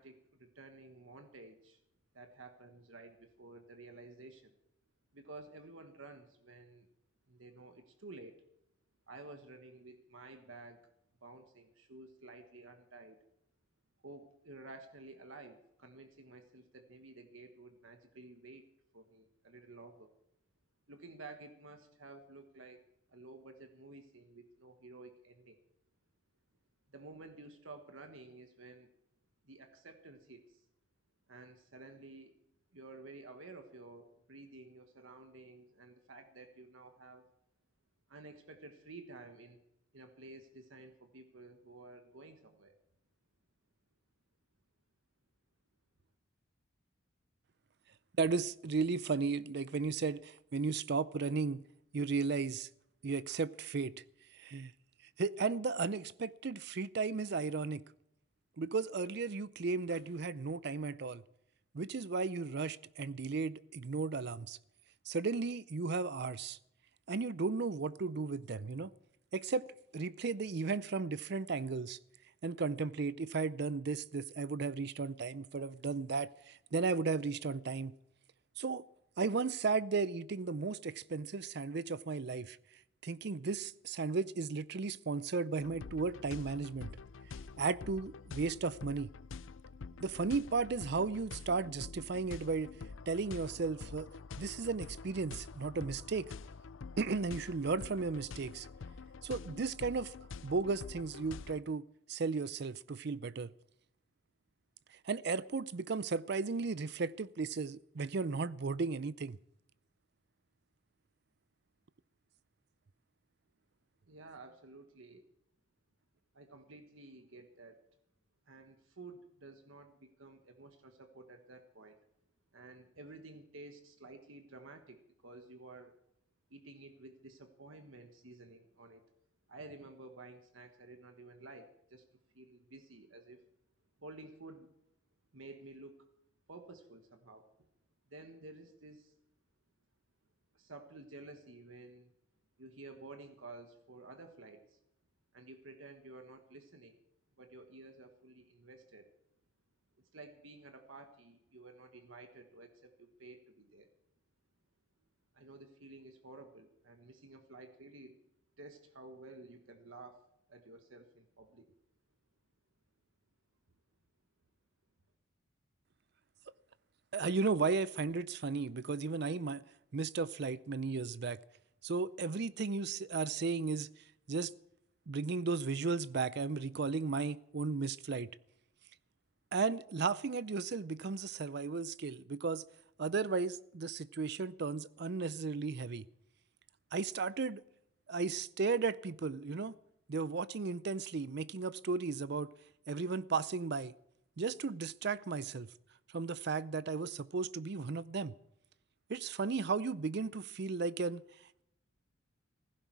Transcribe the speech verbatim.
returning montage that happens right before the realization, because everyone runs when they know it's too late. I was running with my bag bouncing, shoes slightly untied, hope irrationally alive, convincing myself that maybe the gate would magically wait for me a little longer. Looking back, it must have looked like a low budget movie scene with no heroic ending. The moment you stop running is when the acceptance hits, and suddenly you're very aware of your breathing, your surroundings, and the fact that you now have unexpected free time in, in a place designed for people who are going somewhere. That is really funny. Like when you said, when you stop running, you realize you accept fate. And the unexpected free time is ironic because earlier you claimed that you had no time at all, which is why you rushed and delayed, ignored alarms. Suddenly you have hours and you don't know what to do with them, you know, except replay the event from different angles and contemplate, if I had done this, this, I would have reached on time. If I would have done that, then I would have reached on time. So I once sat there eating the most expensive sandwich of my life, thinking this sandwich is literally sponsored by my tour time management. Add to waste of money. The funny part is how you start justifying it by telling yourself, uh, this is an experience, not a mistake, and you should learn from your mistakes. So, this kind of bogus things you try to sell yourself to feel better. And airports become surprisingly reflective places when you're not boarding anything. Yeah, absolutely. I completely get that. And food does not become emotional support at that point. And everything tastes slightly dramatic because you are eating it with disappointment seasoning on it. I remember buying snacks I did not even like just to feel busy, as if holding food made me look purposeful somehow. Then there is this subtle jealousy when you hear boarding calls for other flights and you pretend you are not listening, but your ears are fully invested. It's like being at a party you were not invited to except you paid to be there. I know the feeling is horrible, and missing a flight really tests how well you can laugh at yourself in public. Uh, you know why I find it's funny? Because even I mi- missed a flight many years back. So everything you s- are saying is just bringing those visuals back. I'm recalling my own missed flight. And laughing at yourself becomes a survival skill because otherwise the situation turns unnecessarily heavy. I started, I stared at people, you know, they were watching intensely, making up stories about everyone passing by, just to distract myself from the fact that I was supposed to be one of them. It's funny how you begin to feel like an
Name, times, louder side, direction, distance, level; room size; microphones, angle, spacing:
voice 1, 0.0-1.8 2.1-4.5 5.1-6.9 7.3-8.4 9.1-10.8 11.2-13.2 14.0-18.7 18.9-20.1 20.9-22.8 23.1-25.6 26.9-28.9 29.4-30.6 31.3-32.4 32.7-37.3 38.1-39.6 39.9-42.8 114.1-115.3 116.3-117.9 118.5-122.0 122.5-125.9 126.5-129.0 129.5-132.1 132.3-133.4 134.0-134.7 135.3-136.1 136.5-137.5 138.1-139.1 140.5-142.1 142.6-144.8 145.3-147.0 147.4-149.1 150.0-153.9 155.3-158.2 158.6-160.2 160.5-161.7, right 2 dB, 80° right, 1.4 m, -53 dB
voice 2, 48.2-51.6 51.9-52.7 53.0-54.0 54.4-54.7 55.2-57.8 58.6-61.2 61.7-64.6 65.1-66.6 67.1-68.9 69.3-72.0 72.4-77.9 78.6-78.8 79.2-82.6 83.0-86.9 87.6-89.1 90.0-92.7 93.1-94.1 94.4-96.3 97.0-98.7 99.2-100.1 100.4-103.5 105.0-109.4 167.1-169.6 169.9-171.4 171.8-173.9 174.3-174.5 175.1-178.3 179.5-182.6 183.0-186.0 186.9-187.6 188.1-189.7 190.1-192.5 192.9-193.9 194.4-195.7 196.1-198.3 199.1-201.2, right 4 dB, 55° right, 0.5 m, -35 dB
sound 1, 85.6-101.6, left 4 dB, 70° left, 0.5 m, -47 dB
16.0 x 15.0 x 4.7 m
head